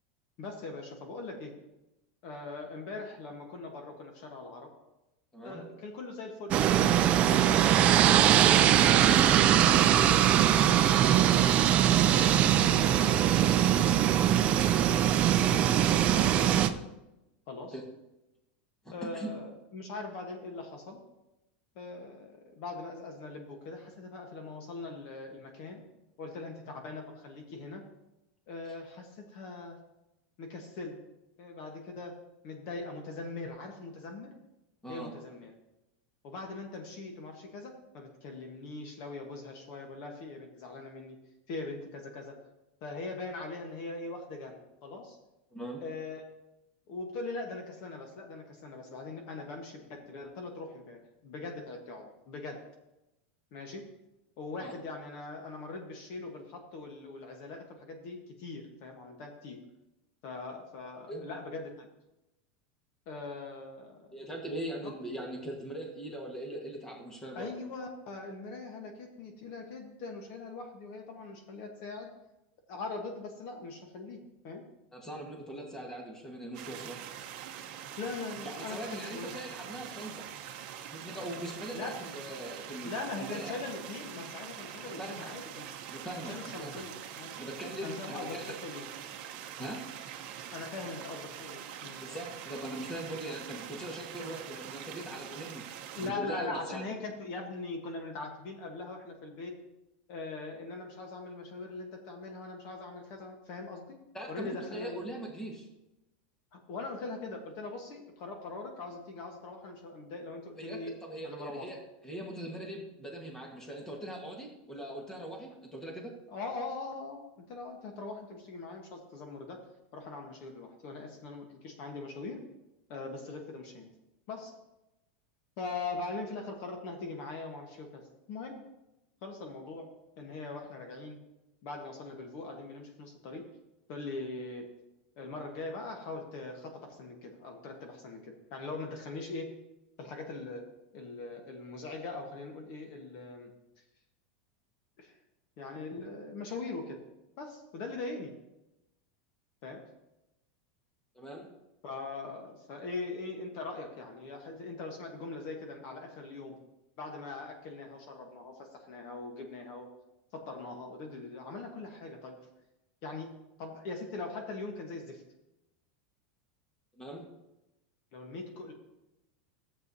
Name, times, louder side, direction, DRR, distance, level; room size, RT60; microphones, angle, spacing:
voice 1, 0.4-1.5 2.2-4.7 5.4-6.5 6.8-9.3 9.7-10.3 11.0-12.3 12.8-14.1 14.7-16.8 17.5-17.8 18.9-21.0 21.7-25.8 26.2-27.8 28.5-29.8 30.4-31.0 31.4-32.2 32.4-34.3 34.9-35.5 36.2-41.2 41.5-42.3 42.8-45.2 45.8-46.2 46.9-52.6 53.5-53.9 54.4-59.6 60.2-61.9 63.1-64.1 64.8-64.9 67.3-72.1 72.7-74.6 78.0-79.3 81.7-82.1 82.8-85.6 86.2-87.3 87.8-88.9 90.5-92.0 95.9-99.6 100.1-104.0 104.3-105.0 106.5-110.9 111.2-111.7 116.3-119.6 119.9-122.4 122.9-123.9 124.3-124.5 125.6-128.6 129.2-129.9 130.2-131.2 131.6-133.5 133.9-134.7 135.2-139.5 140.0-140.6 140.9-143.5 145.0-145.2 145.6-147.0 147.4-148.3 149.6-149.8 151.8-156.6 157.0-159.9 160.3-162.3 163.0-163.3 163.6-165.2 168.1-168.7, left 3 dB, 40° left, 3 dB, 1.2 m, -41 dB
sound 1, 6.5-16.7, right 10 dB, 25° right, 0.3 m, -22 dB
voice 2, 18.8-19.3 34.8-35.1 45.5-45.8 54.6-54.7 61.1-61.2 64.1-67.5 74.9-77.0 78.4-80.2 80.9-82.9 83.2-83.5 84.8-85.3 85.9-86.8 87.4-88.5 89.6-89.8 92.0-95.6 96.0-96.8 104.1-105.7 110.6-111.8 112.0-116.1 151.1-151.5 167.0-167.2, right 1 dB, 10° left, 0 dB, 1.4 m, -41 dB
sound 2, 76.5-96.1, right 10 dB, 45° right, 0.8 m, -44 dB
14.0 x 7.7 x 2.7 m, 0.94 s
supercardioid pair, 175°, 6 cm